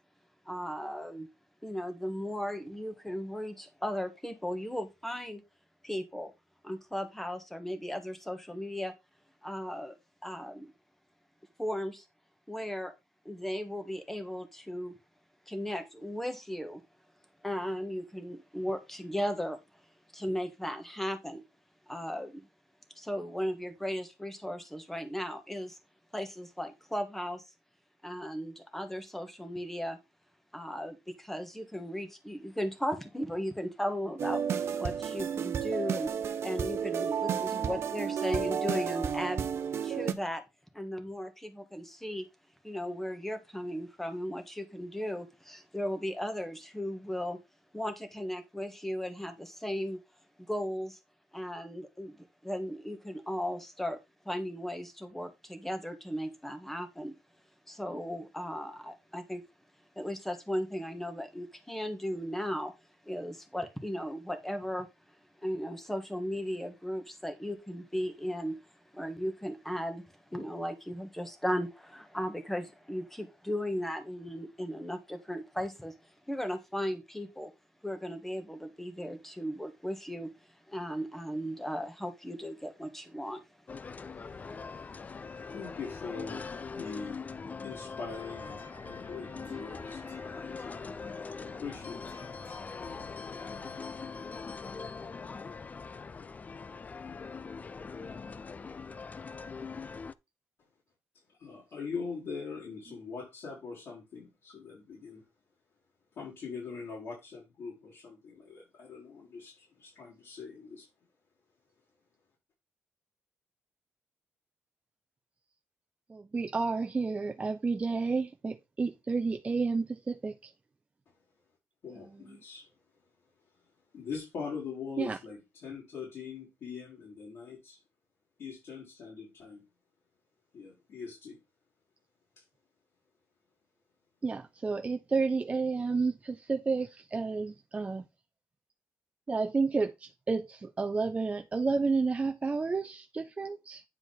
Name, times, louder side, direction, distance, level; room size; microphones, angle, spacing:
voice 1, 0.5-1.3 1.6-5.4 5.8-6.3 6.6-8.9 9.4-10.0 10.2-10.7 11.6-12.1 12.5-12.9 13.3-15.0 15.5-16.8 17.4-19.6 20.1-21.4 21.9-22.4 23.0-25.8 26.1-27.5 28.0-30.0 30.5-34.4 34.8-36.1 36.4-39.5 39.8-40.4 40.7-42.3 42.6-47.4 47.7-50.0 50.5-51.0 51.3-54.0 54.3-57.1 57.7-59.4 60.0-62.7 63.0-64.9 65.4-68.6 68.9-70.0 70.3-77.5 77.8-80.3 80.7-83.5, equal, 5° left, 1.7 m, -36 dB
sound 1, 34.2-40.1, right 8 dB, 60° right, 0.8 m, -32 dB
sound 2, 83.7-100.1, left 5 dB, 35° left, 0.4 m, -42 dB
voice 2, 85.5-87.3 87.6-90.7 91.6-92.0 101.4-105.2 106.1-110.9 121.8-122.7 123.9-127.8 128.4-129.6 130.5-131.4, left 5 dB, 70° left, 4.7 m, -42 dB
sound 3, 88.1-93.9, left 2 dB, 50° left, 3.5 m, -52 dB
voice 3, 116.1-120.5 125.0-125.2 134.2-138.0 139.3-143.8, right 4 dB, 25° right, 0.5 m, -31 dB
9.7 x 4.7 x 4.1 m
cardioid pair, 90°, 5 cm